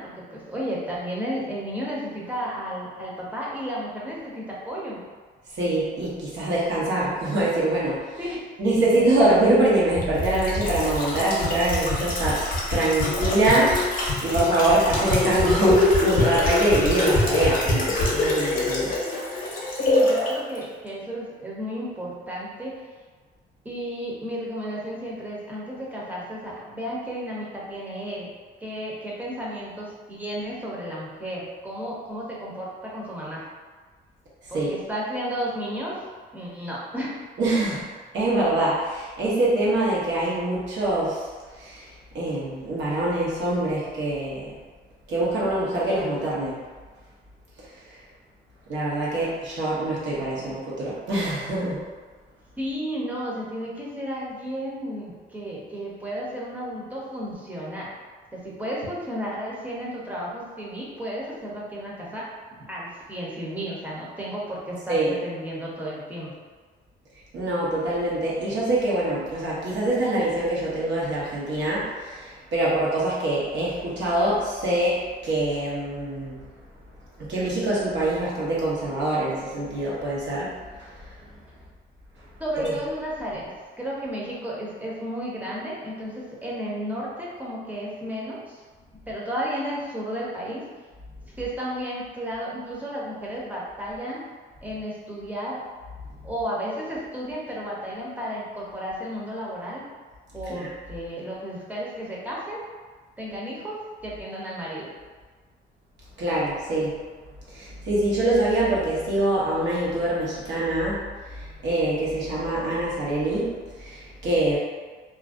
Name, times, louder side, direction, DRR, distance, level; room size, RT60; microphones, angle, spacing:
voice 1, 0.0-5.0 8.2-8.5 19.8-22.7 23.6-28.3 28.6-33.4 34.5-36.0 36.3-37.2 52.6-57.9 58.3-62.3 62.7-66.3 82.4-83.5 83.8-88.6 89.1-90.6 91.4-94.2 94.6-95.6 96.2-99.8 100.3-102.6 103.2-103.8 104.0-104.9, equal, 10° right, -6 dB, 0.7 m, -33 dB
voice 2, 5.6-8.2 8.6-12.4 12.7-18.9 34.5-34.7 37.4-37.8 38.1-41.2 41.6-41.9 42.1-44.5 45.1-46.6 48.7-51.8 64.9-65.1 67.3-76.4 77.2-80.9 82.6-82.7 100.5-100.7 106.2-106.9 107.5-111.0 111.3-114.6, right 1 dB, 65° right, -7 dB, 0.9 m, -24 dB
sound 1, 10.0-20.3 20.6-20.7, left 2 dB, 45° left, 0.7 m, -24 dB
2.4 x 2.1 x 2.5 m, 1.4 s
cardioid pair, 90°, 20 cm